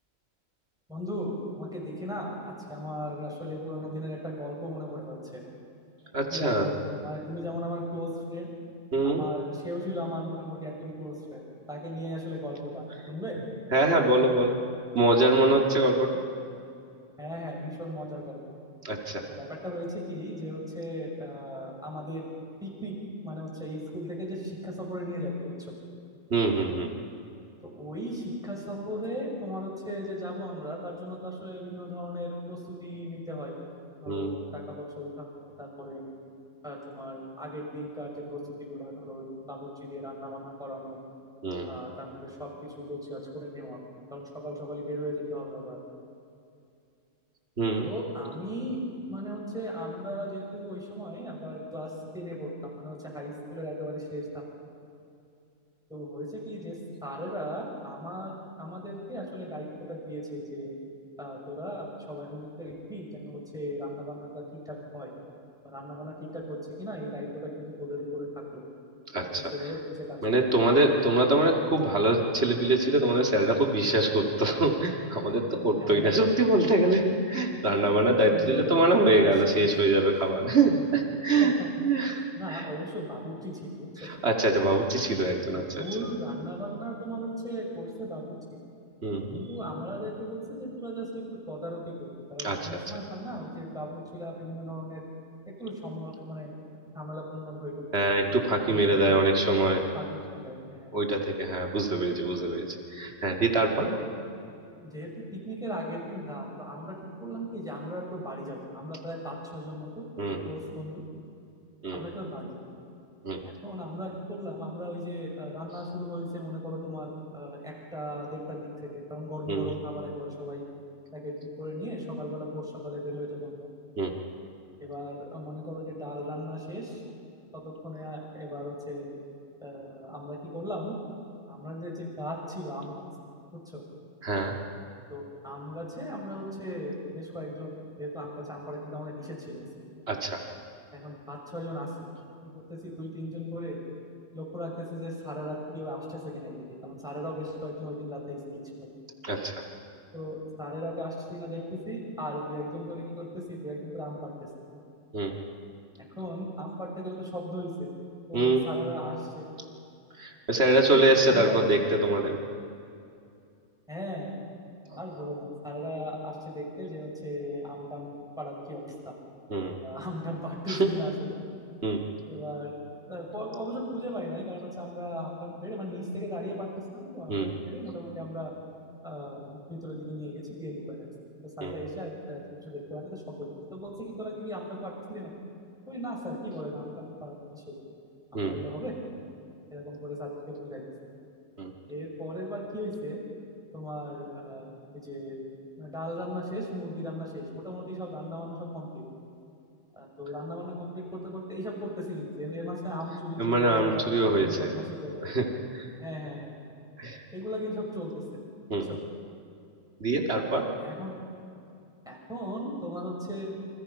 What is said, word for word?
বন্ধু, তোমাকে দেখি না, আজকে আমার আসলে পুরোনো দিনের একটা গল্প মনে পড়ে যাচ্ছে। বুঝলে, আচ্ছা। মানে তুমি যেমন আমার ক্লোজ ফ্রেন্ড, হুম। আমার সেও ছিল আমার মোটামুটি একদম ক্লোজ ফ্রেন্ড। তাকে নিয়ে আসলে গল্পটা শুনবে? হ্যাঁ হ্যাঁ, বলো বলো। মজার মনে হচ্ছে গল্পটা। হ্যাঁ হ্যাঁ, ভীষণ মজার গল্প। আচ্ছা। ব্যাপারটা হয়েছে কি, যে হচ্ছে আহ আমাদের পিকনিক, মানে হচ্ছে এই স্কুল থেকে যে শিক্ষা সফরে নিয়ে যেত, বুঝছো? হুম হুম হুম। তো ওই শিক্ষা সফরে তোমার হচ্ছে যে যাব আমরা, তার জন্য তো আসলে বিভিন্ন ধরনের প্রস্তুতি নিতে হয়। ধরো, হুম টাকা পয়সা উঠানো, তারপরে আহ, তোমার আগের দিনকার যে প্রস্তুতিগুলো, ধরো বাবুর্চি দিয়ে রান্না বান্না করানো, হুম আহ তারপরে সবকিছু গোছগাছ করে নেওয়া, কারণ সকাল সকালই বের হয়ে যেতে হবে আবার। হুম তো আমি, মানে হচ্ছে আমরা যেহেতু ওই সময় আবার ক্লাস টেনে পড়তাম, মানে হচ্ছে হাই স্কুলের একেবারে শেষ ধাপে। তো হয়েছে কি, যে স্যারেরা আমার আমাদেরকে আসলে দায়িত্বটা দিয়েছে যে আহ, তোরা সবাই মিলে দেখবি যেন হচ্ছে রান্না বান্নাটা ঠিকঠাক হয়, বা রান্না বান্না ঠিকঠাক হচ্ছে কিনা এই দায়িত্বটা কিন্তু তোদের উপরে থাকলো। তো আচ্ছা। সেভাবে দিয়েছে কাজটা। মানে তোমাদের তোমরা তো মানে খুব ভালো ছেলেপিলে ছিল, তোমাদের স্যাররা খুব বিশ্বাস করতো। আমাদের তো করতোই না হ্যাঁ, সত্যি বলতে গেলে। রান্না বান্নার দায়িত্ব দিলে তো মানে হয়ে গেল, শেষ হয়ে যাবে খাবার। না, অবশ্য বাবুর্চি ছিল, বুঝছো? আচ্ছা আচ্ছা, বাবুর্চি ছিল একজন, আচ্ছা আচ্ছা। মূল রান্না বান্না তোমার হচ্ছে করছে বাবুর্চি, হুম হুম। কিন্তু আমাদেরকে বলছে যে তোরা জাস্ট একটু তদারকি করবি, কারণ আচ্ছা অনেক আচ্ছা। সময় হয় না ওই যে বাবুর্চিরা বিভিন্ন ধরনের একটু সম মানে ঝামেলাপূর্ণ বৈঠক হ্যাঁ, করে, একটু ফাঁকি মেরে দেয় অনেক সময়। ফাঁকি মেরে দেয়, হ্যাঁ। ওইটা থেকে, হ্যাঁ বুঝতে পেরেছি বুঝতে পেরেছি। হ্যাঁ, দিয়ে তারপর? তো যেহেতু পিকনিকের আগের দিন রাত, তো আমরা ঠিক করলাম কি যে আমরা একটু বাড়ি যাব না, আমরা প্রায় পাঁচ ছয় জন মতো হুম হুম ক্লোজ বন্ধু, হুম আমরা একটু বাড়ি যাবো। হুম এখন আমরা কি করলাম, আমরা ওই যে আহ, রান্না শুরু হয়েছে মনে করো তোমার আহ, একটা দেড়টার দিক থেকে, কারণ গরম হুম গরম খাবার একেবারে সবাই প্যাকেট করে নিয়ে সকালবেলা ভোর সকালে বের হয়ে যাবো আমরা। হুম এবার আহ, মনে করো যে ডাল রান্না শেষ ততক্ষণে, আহ, এবার হচ্ছে আহ, আমরা কি করলাম, আমাদের যে গাছ ছিল আম গাছ, বুঝছো? হ্যাঁ তো আম গাছে আমরা হচ্ছে বেশ কয়েকজন, যেহেতু আম গাছে আম পাড়া কিন্তু আমাদের নিষেধ ছিল স্কুলে, আচ্ছা। এখন পাঁচ ছয় জন আছি, কি করতেছি দুই তিনজন করে লক্ষ্য রাখতেছি যে স্যারেরা কেউ আসতেছে কিনা এদিকে, কারণ স্যারেরাও বেশ কয়েকজন ওই দিন রাতে স্কুলে ছিল। আচ্ছা। তো স্যারেরা যে আসছে কিনা দেখতেছি, আর দু একজন করে কি করতেছি, দু একজন করে আম পাড়তেছি। হুম এখন আম পাড়তে গেলে তো শব্দ হয়েছে, তো হুম। স্যারেরা আসছে। স্যারেরা চলে এসছে স্যারেরা, তারপর দেখতে তোমাদের? হ্যাঁ, আর বলো না, স্যারেরা আসছে দেখতে যে হচ্ছে আম টাম পাড়ার কি অবস্থা, হুম বা আম টাম পাড়তেছি কিনা আসলে। হুম এবার আহ, প- অবশ্য খুঁজে পাই নাই, কারণ হচ্ছে আমরা আমটাম পেড়ে মানে নিচ থেকে দাঁড়িয়ে পারতেছিলাম, তো হুম আমটাম পেড়ে মোটামুটি আমরা আহ ভিতরের দিকে নিয়ে গেছি, গিয়ে লুকায় রাখছি। তো হুম স্যাররা এসে আর আহ, কিছু দেখতে পাচ্ছে, তো শব্দ করছে, তো বলছে কি তোরা কি আমটাম পারতেছিলি নাকি? ওই না স্যার, কি বলেন, আমটাম পাড়া তো নিষেধ, আম হুম পারলে হবে, এরকম করে স্যারদেরকে বুঝাইতেছে। হুম এর পরের বার কি হয়েছে তোমার, আহ ওই যে ডাল রান্না শেষ, মুরগি রান্না শেষ, মোটামুটি সব রান্না বান্না সব কমপ্লিট। তো রান্না বান্না কমপ্লিট করতে করতে এইসব করতেছি কিন্তু এর এর মাঝখানে আম চুরি টুরি মানে আম করা, চুরিও সব কিছু হয়েছে? বদমাশি করা। হ্যাঁ হ্যাঁ হ্যাঁ, এগুলা কিন্তু সব চলতেছে, হুম। বুঝছো? দিয়ে তারপর? এখন এখন তোমার হচ্ছে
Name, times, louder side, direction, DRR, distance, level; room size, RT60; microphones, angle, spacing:
voice 1, 0.9-5.2 6.0-8.5 9.0-11.4 11.7-13.4 17.2-18.4 19.3-22.3 22.6-22.9 23.2-25.5 27.6-33.5 34.0-36.0 36.6-41.0 41.6-43.8 44.1-45.8 47.8-48.8 49.1-54.4 55.9-58.3 58.6-60.7 61.2-65.1 65.6-68.3 68.5-68.6 69.3-70.2 75.8-76.1 78.1-79.3 79.8-80.0 81.4-81.7 82.4-83.9 84.9-85.1 85.5-88.6 89.3-95.0 95.5-96.6 96.9-98.2 98.7-99.3 99.9-100.9 103.7-104.0 104.8-110.1 110.4-111.0 111.9-112.7 113.6-120.6 121.1-123.7 124.8-127.0 127.5-129.1 129.6-131.0 131.5-133.1 133.7-133.8 135.1-139.9 140.9-141.9 142.5-143.8 144.3-146.6 146.8-148.6 150.1-154.3 156.2-157.9 158.3-159.5 160.9-161.6 163.9-164.3 165.0-168.9 169.8-171.3 172.2-172.7 173.0-178.5 179.0-181.0 181.6-185.3 185.9-187.6 188.3-188.9 189.7-190.8 191.9-193.2 193.7-195.4 195.8-198.9 199.9-205.2 206.0-206.5 207.3-208.2 208.7-209.0 210.8-211.1 212.1-213.5, equal, 5° right, -2 dB, 6.3 m, -37 dB
voice 2, 6.1-6.7 8.9-9.2 13.7-14.6 14.9-16.2 18.8-19.2 26.3-26.9 34.1-34.4 41.4-41.7 47.6-47.9 69.1-69.5 70.2-81.5 81.8-82.6 84.0-85.8 89.0-89.5 92.4-92.8 97.9-99.8 100.9-103.9 110.2-110.5 111.8-112.0 113.2-113.4 119.5-119.7 124.0-124.2 134.2-134.6 140.1-140.4 149.2-149.6 155.1-155.3 158.3-158.7 160.2-162.4 169.5-169.8 170.7-170.9 171.8-172.0 177.3-177.5 181.6-181.8 188.3-188.6 191.6-191.7 203.4-204.7 205.1-205.9 207.0-207.2 208.7-208.9 210.0-210.7, right 2 dB, 50° right, 1 dB, 2.8 m, -24 dB
29.0 x 26.5 x 5.8 m, 2.5 s
omnidirectional pair, 1.4 m